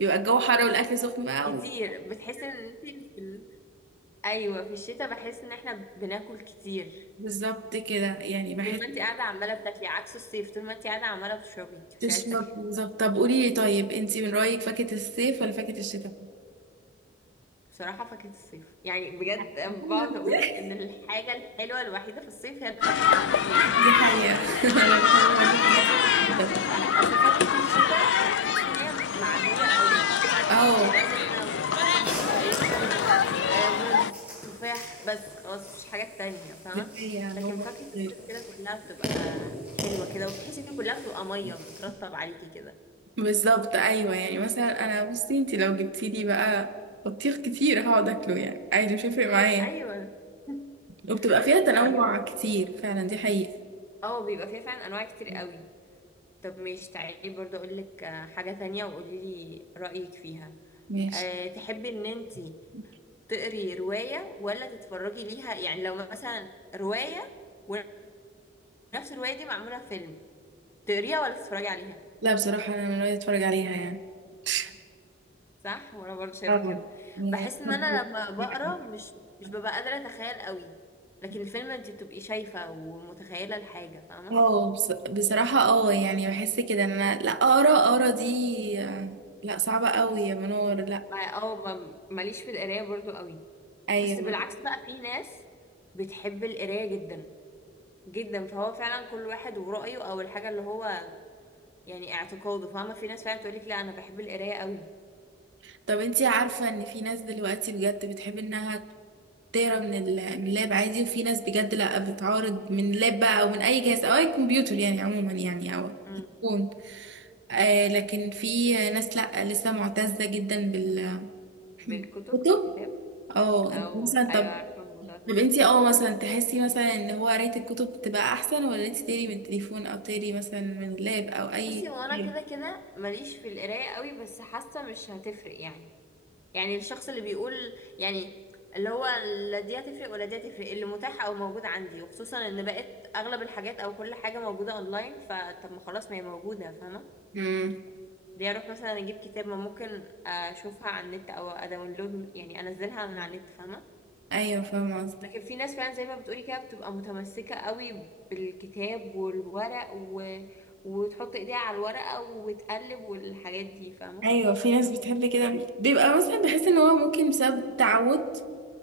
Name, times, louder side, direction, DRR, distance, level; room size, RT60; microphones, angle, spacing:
voice 1, 0.0-1.6 7.2-8.8 12.0-16.3 19.8-20.5 23.6-25.8 26.3-26.5 30.5-30.9 36.7-37.7 37.9-38.1 41.4-41.5 43.2-46.7 47.0-49.7 51.0-53.5 55.3-55.4 60.9-61.2 62.7-62.8 72.2-74.0 74.5-74.7 76.5-76.8 77.2-78.0 79.4-79.5 84.3-91.0 93.9-94.3 105.6-108.8 109.5-116.0 116.4-117.2 117.5-121.3 121.9-122.0 122.3-122.7 123.3-124.5 125.3-131.8 132.1-132.3 147.3-147.8 154.3-155.1 164.2-168.2, right 3 dB, 75° right, 13 dB, 0.9 m, -25 dB
voice 2, 1.5-3.5 4.2-7.0 8.6-12.4 17.7-23.5 25.8-28.1 28.4-30.2 30.8-33.1 33.5-36.9 37.4-37.9 38.3-42.8 49.6-50.2 50.5-50.8 51.7-52.0 54.0-55.7 56.4-60.6 61.1-62.6 63.3-67.3 67.7-67.8 68.9-70.2 70.9-72.0 75.6-80.8 81.2-84.4 91.1-93.4 94.0-95.4 95.9-97.4 98.1-101.2 101.9-104.9 116.0-116.3 121.8-122.3 122.8-122.9 123.7-125.3 131.7-135.9 136.5-138.4 138.7-147.1 148.4-153.9 155.2-164.3, left 1 dB, 15° left, 10 dB, 0.9 m, -35 dB
sound 1, 22.8-34.1, left 8 dB, 80° left, 0.4 m, -23 dB
sound 2, 32.0-41.9, equal, 10° right, 7.3 m, -37 dB
28.5 x 22.5 x 5.4 m, 2.4 s
head